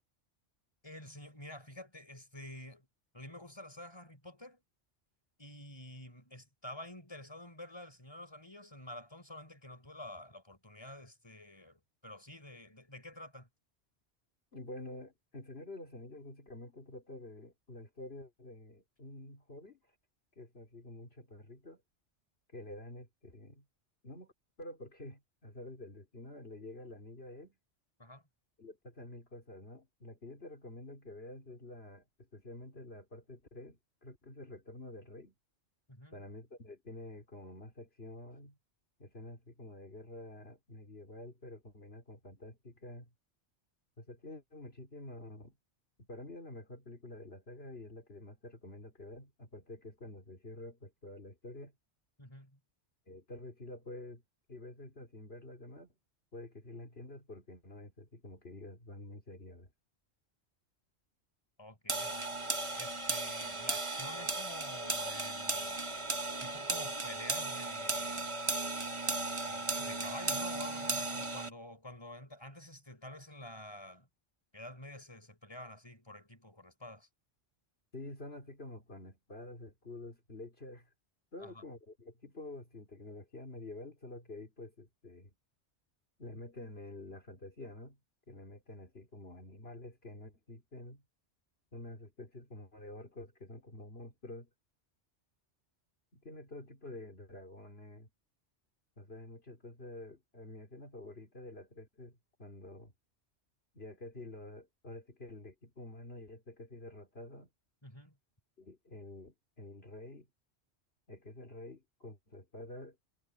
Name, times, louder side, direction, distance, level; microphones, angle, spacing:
voice 1, 0.8-2.9 3.1-4.6 5.4-13.5 28.0-28.2 35.9-36.2 52.2-52.6 61.6-62.4 62.8-65.8 66.4-68.3 69.4-74.1 74.5-77.1 81.4-81.6 107.8-108.2, left 1 dB, 20° left, 5.6 m, -49 dB
voice 2, 14.5-20.0 20.4-21.8 22.5-23.7 24.0-24.3 24.6-27.6 28.6-35.3 36.1-38.6 39.0-43.1 44.0-45.6 46.1-51.7 53.1-54.2 54.5-55.9 56.3-59.7 77.9-80.9 81.3-85.3 86.2-88.0 88.3-91.0 91.7-94.5 96.1-98.1 99.0-102.9 103.7-107.5 108.6-110.3 111.1-113.0, left 2 dB, 60° left, 3.7 m, -48 dB
sound 1, 61.9-71.5, right 2 dB, 30° right, 1.2 m, -36 dB
omnidirectional pair, 1.2 m